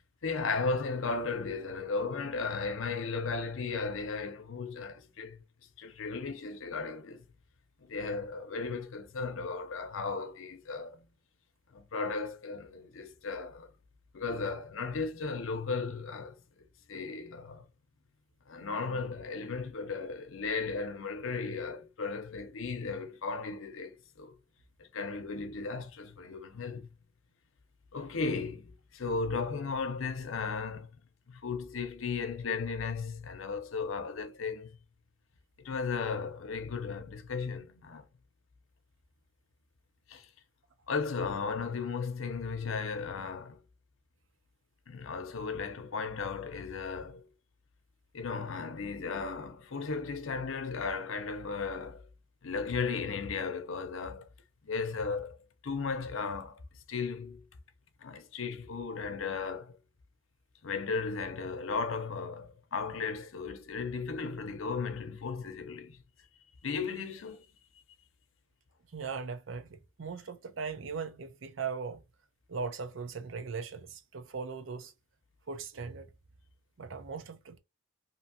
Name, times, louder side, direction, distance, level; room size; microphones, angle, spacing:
voice 1, 0.2-5.4 5.8-7.2 7.8-11.1 11.7-13.7 14.1-16.4 16.9-17.7 18.5-24.3 24.8-26.9 27.9-30.9 31.3-34.8 35.6-38.0 40.1-40.3 40.9-43.6 44.9-47.3 48.1-52.1 52.4-54.3 54.6-55.4 55.6-56.6 56.9-57.5 58.0-59.8 60.6-66.0 66.6-67.5, left 4 dB, 85° left, 0.6 m, -35 dB
voice 2, 68.9-72.0 72.5-74.9 75.5-76.1 76.8-77.6, right 5 dB, 75° right, 0.6 m, -39 dB
2.7 x 2.7 x 2.7 m
head